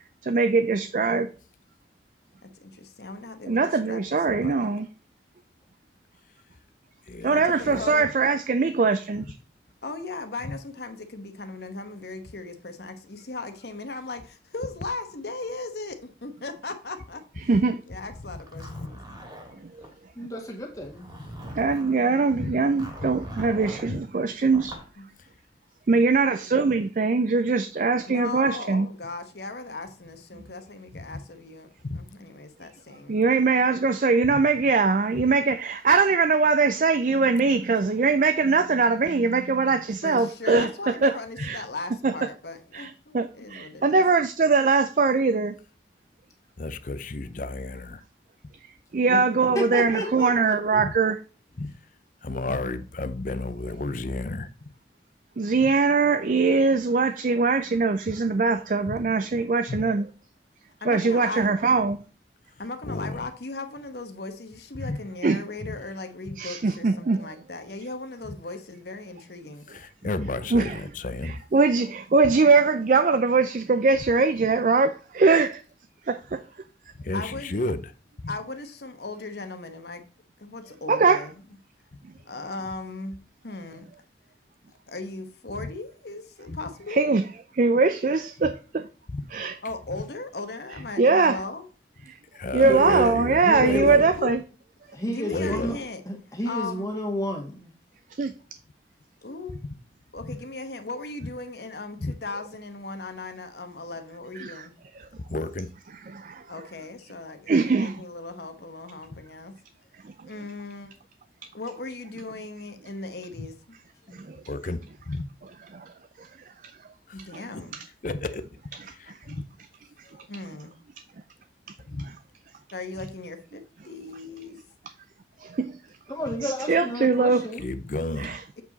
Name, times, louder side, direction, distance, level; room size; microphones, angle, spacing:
voice 1, 0.2-1.3 3.5-4.9 7.2-9.4 17.4-17.8 19.6-19.7 21.4-24.8 25.9-28.9 33.1-41.6 42.0-42.1 42.7-45.5 48.9-51.2 55.4-60.1 60.9-62.0 65.2-65.4 66.4-67.3 70.5-70.8 71.2-75.6 76.1-76.4 80.9-81.2 86.9-87.3 87.5-88.9 89.3-89.6 91.0-91.4 92.1-92.2 92.5-94.4 98.2-98.3 104.4-104.7 105.0-105.1 106.1-106.4 107.5-108.0 110.2-110.3 114.1-114.4 115.7-115.9 116.2-116.3 117.3-117.4 125.4-125.8 126.4-127.4 128.2-128.4, right 4 dB, 45° right, 0.4 m, -22 dB
voice 2, 2.4-4.1 4.4-4.7 7.3-8.1 9.8-17.5 17.9-19.0 25.0-25.2 26.0-26.5 28.1-33.2 40.0-44.0 52.2-52.8 60.8-61.5 62.6-69.7 77.1-77.6 78.3-80.0 80.4-81.4 82.2-83.2 83.4-83.9 84.9-87.0 89.6-91.7 94.2-94.4 95.0-96.0 96.5-96.9 99.2-99.6 100.1-104.7 106.5-109.5 110.3-110.9 111.5-113.5 117.1-117.8 120.3-120.7 122.7-124.6, left 3 dB, 70° left, 1.1 m, -37 dB
voice 3, 7.1-7.9 10.4-10.6 18.6-18.9 22.3-22.5 23.0-23.1 23.8-24.0 30.9-31.2 31.8-32.0 34.3-34.4 41.4-41.5 46.6-48.0 50.8-50.9 51.6-51.7 52.2-54.7 55.6-55.7 58.9-59.0 59.7-59.8 62.9-63.3 64.8-65.0 66.3-66.4 68.2-68.4 69.7-71.4 76.9-77.9 78.2-78.3 85.6-85.7 86.5-86.6 88.4-88.5 89.1-89.2 89.9-90.0 92.3-94.1 95.3-95.8 100.2-100.4 101.2-101.3 102.0-102.1 105.3-105.7 113.3-113.5 114.5-114.8 115.0-115.3 117.1-117.2 117.5-117.6 118.0-118.5 118.8-119.4 120.1-120.2 121.9-122.1 123.0-123.1 127.6-128.4, left 2 dB, 45° left, 0.6 m, -32 dB
Zipper (clothing), 18.4-19.9 20.7-22.0 22.8-23.9 24.5-24.9, equal, 25° right, 2.0 m, -41 dB
voice 4, 20.2-21.1 49.1-49.2 49.5-50.8 92.6-93.1 93.4-93.9 94.9-95.8 96.1-97.7 114.1-114.4 126.1-127.7, equal, 20° left, 1.9 m, -31 dB
8.0 x 4.8 x 4.0 m
head